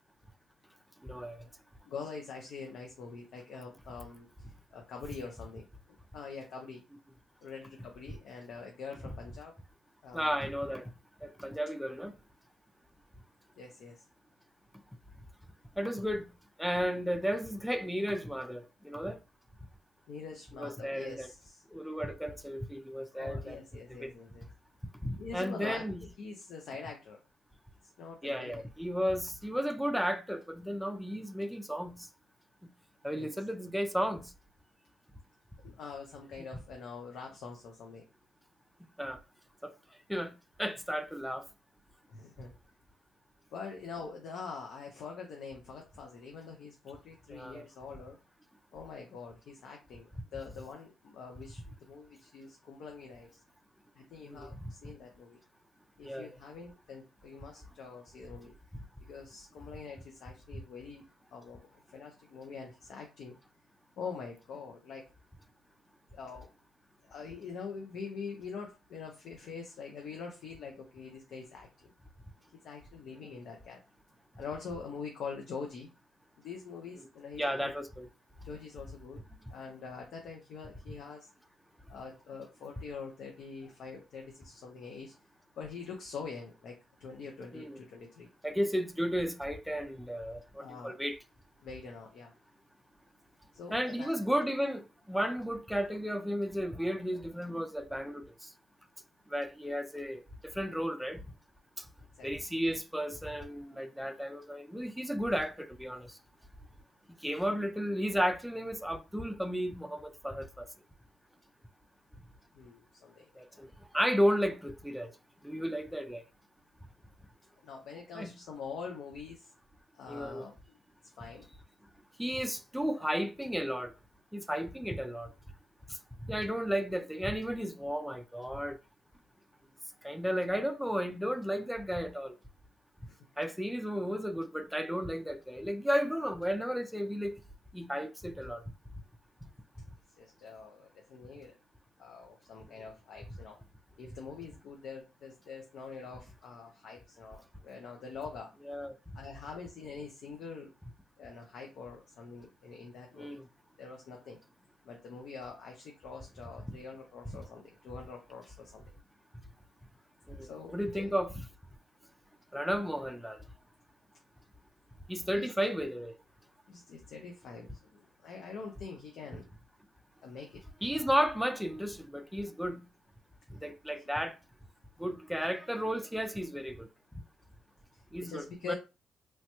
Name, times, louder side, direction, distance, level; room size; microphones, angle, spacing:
voice 1, 1.0-1.4 9.0-9.1 10.1-10.9 11.2-12.1 15.8-16.3 16.6-19.2 20.6-21.3 21.7-23.6 24.0-24.1 25.0-26.0 28.2-32.1 33.0-34.2 39.0-39.2 40.1-40.3 40.6-41.4 47.3-47.6 54.3-54.5 56.0-56.3 77.4-78.1 87.5-87.8 88.4-91.2 93.7-94.8 95.1-98.2 99.3-101.2 102.2-106.1 107.2-110.7 113.4-113.7 113.9-115.1 115.4-116.2 118.1-118.3 120.1-120.5 122.2-123.9 124.3-125.3 126.3-128.8 130.0-132.3 133.4-137.4 137.7-138.6 148.7-149.0 153.2-153.4 160.3-161.3 162.5-163.4 165.1-166.1 170.8-172.8 173.5-174.3 175.0-176.9 178.1-178.7, equal, ahead, 0.4 m, -33 dB
voice 2, 1.8-4.3 4.7-6.8 7.4-9.5 10.0-10.4 13.6-14.0 20.1-21.6 23.1-24.5 25.2-25.8 26.2-27.2 28.0-28.6 33.1-33.3 35.6-38.0 42.1-42.5 43.5-48.2 48.7-53.4 53.9-55.4 56.0-58.5 59.1-61.0 61.3-63.4 64.0-65.1 66.1-66.5 67.0-71.9 72.6-73.8 74.4-75.9 76.4-77.7 78.4-79.2 79.5-81.3 81.9-85.1 85.6-88.3 90.6-91.0 91.6-92.3 93.5-94.1 102.2-102.3 112.5-113.4 117.6-119.5 119.9-120.8 121.2-121.5 133.1-133.2 140.2-141.5 142.0-143.6 144.0-148.5 149.1-150.7 151.2-153.4 153.8-154.4 154.8-159.0 160.5-161.1 165.3-165.8 166.7-169.4 170.2-170.6 177.9-178.7, left 5 dB, 70° left, 0.6 m, -45 dB
3.1 x 2.1 x 2.9 m
cardioid pair, 90°, 0 cm